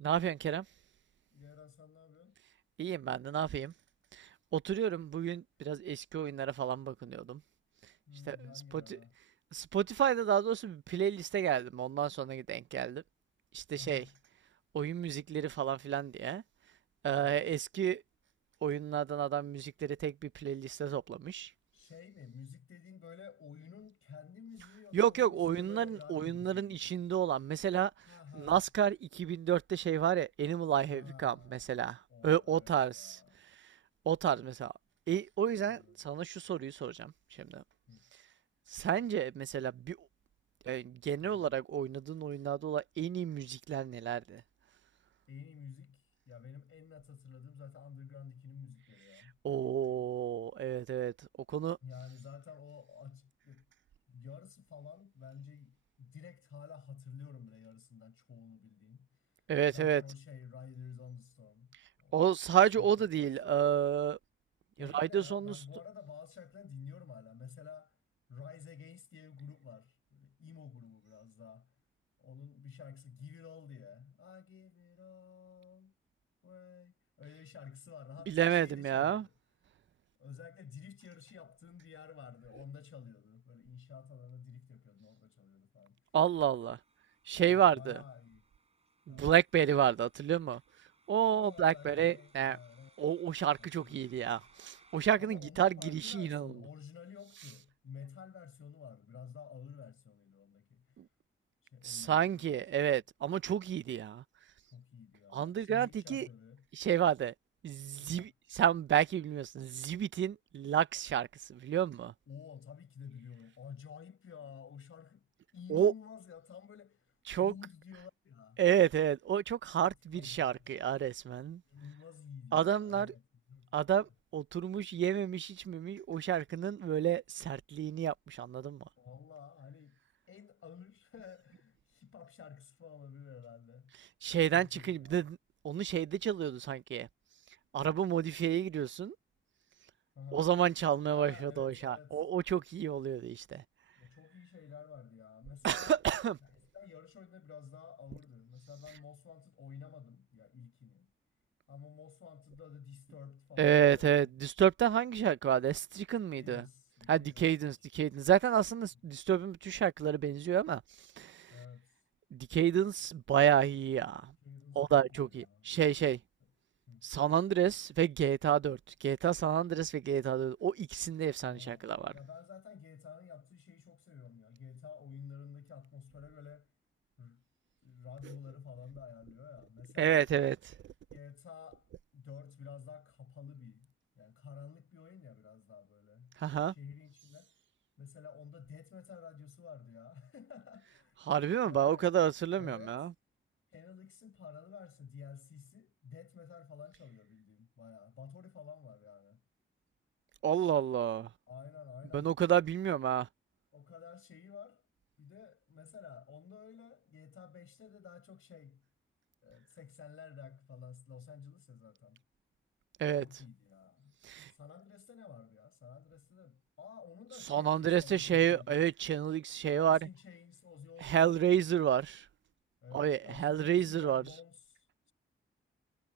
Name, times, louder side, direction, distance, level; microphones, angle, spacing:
voice 1, 0.0-0.6 2.8-3.7 4.1-7.4 8.3-8.5 8.7-9.0 9.5-13.0 13.5-14.0 14.7-16.4 17.0-18.0 18.6-21.5 24.9-27.9 28.4-33.2 34.1-34.7 35.1-37.1 37.4-37.6 38.7-40.0 40.7-44.4 49.4-51.1 51.5-51.8 59.5-60.0 62.1-64.2 64.8-65.5 78.3-79.2 86.1-86.8 87.3-88.0 89.1-90.6 91.1-92.6 93.0-96.5 101.0-101.1 101.8-104.2 105.3-106.3 106.7-107.3 107.6-112.1 115.7-115.9 117.3-117.5 118.6-121.6 122.5-123.1 123.7-128.8 134.2-135.4 135.6-137.1 137.7-139.2 140.3-143.6 145.6-146.4 153.6-156.7 157.1-160.8 161.2-161.5 162.3-164.3 164.8-166.2 167.0-172.1 180.0-180.5 186.4-186.7 191.3-193.1 200.4-201.3 202.1-203.3 213.0-213.2 214.2-214.5 217.5-220.0 221.0-222.3 222.9-224.2, right 10 dB, 65° right, 0.5 m, -30 dB
voice 2, 1.3-2.4 8.1-9.1 13.7-14.2 17.1-17.5 21.7-26.9 28.1-28.6 30.9-31.6 32.1-33.4 35.7-36.1 37.9-38.0 41.2-41.5 45.3-50.0 51.8-53.7 54.1-59.3 59.7-61.7 62.0-62.1 62.8-63.8 64.8-68.0 68.3-71.8 72.2-75.9 76.4-79.3 80.2-86.0 87.3-88.4 89.1-89.3 91.3-93.0 93.6-94.4 95.2-101.0 101.6-102.9 104.6-106.7 108.1-108.3 112.3-115.3 115.5-118.6 119.9-120.8 121.6-123.2 123.5-123.9 129.0-130.0 130.3-133.9 134.5-135.3 137.8-138.0 140.2-140.5 141.1-142.3 144.0-146.0 146.7-151.1 151.7-154.3 156.1-157.8 161.5-162.0 164.4-165.7 166.9-167.1 171.4-176.7 177.2-177.4 177.8-180.3 181.1-181.9 182.1-187.6 188.0-191.2 191.6-192.1 192.6-193.1 193.7-199.4 201.5-202.3 203.7-204.8 205.2-208.8 209.4-212.2 213.1-214.1 214.5-218.9 219.7-221.5 222.8-225.1, left 7 dB, 90° left, 5.2 m, -51 dB
sound 1, 86.8-95.1, right 3 dB, 30° right, 3.5 m, -67 dB
wide cardioid pair, 165°, 21 cm